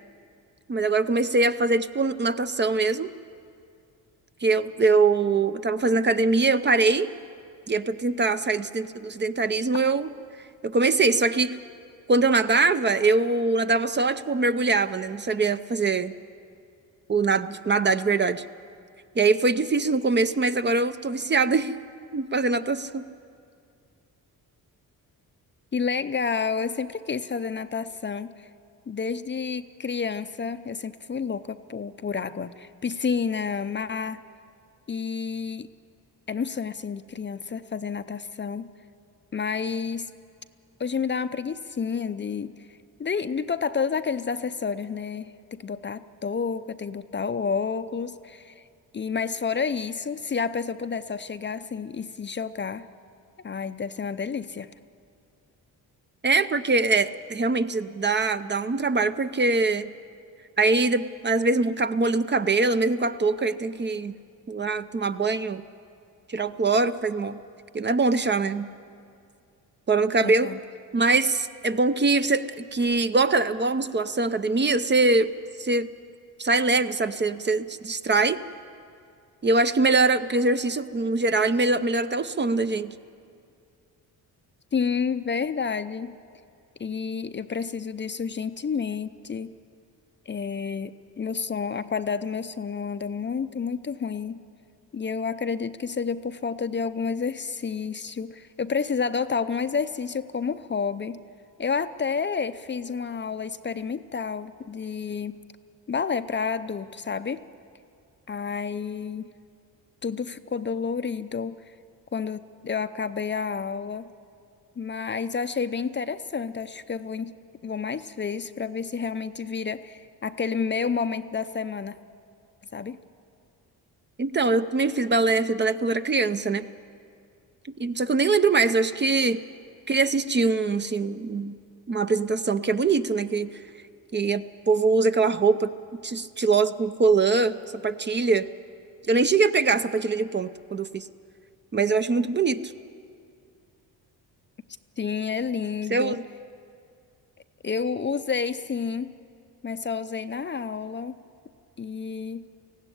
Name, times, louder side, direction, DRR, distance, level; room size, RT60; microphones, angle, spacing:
voice 1, 0.7-3.1 4.4-7.1 7.7-10.1 10.6-11.6 12.1-16.1 17.1-18.4 19.2-21.8 22.1-23.0 56.2-59.9 60.6-64.1 64.5-65.6 66.3-67.4 67.7-68.7 69.9-70.5 70.9-75.3 75.6-75.9 76.4-78.4 79.4-82.9 124.2-126.7 127.8-129.4 129.9-131.5 131.9-133.5 134.1-135.7 136.0-137.6 137.8-138.5 139.1-141.1 141.7-142.6 145.9-146.2, right 3 dB, 30° right, 11 dB, 0.6 m, -23 dB
voice 2, 25.7-28.5 28.9-34.2 34.9-35.7 36.3-38.7 39.3-40.1 40.8-42.5 43.0-48.6 48.9-52.9 53.4-54.7 70.2-70.6 84.7-86.1 86.8-89.5 90.3-94.4 94.9-101.2 101.6-105.4 105.9-107.4 108.3-109.3 110.0-111.6 112.1-114.1 114.8-117.3 117.6-122.0 122.7-123.0 145.0-146.2 147.6-149.1 149.6-151.1 151.8-152.5, left 5 dB, 30° left, 12 dB, 0.5 m, -30 dB
17.0 x 15.5 x 10.0 m, 2.4 s
cardioid pair, 80°, 38 cm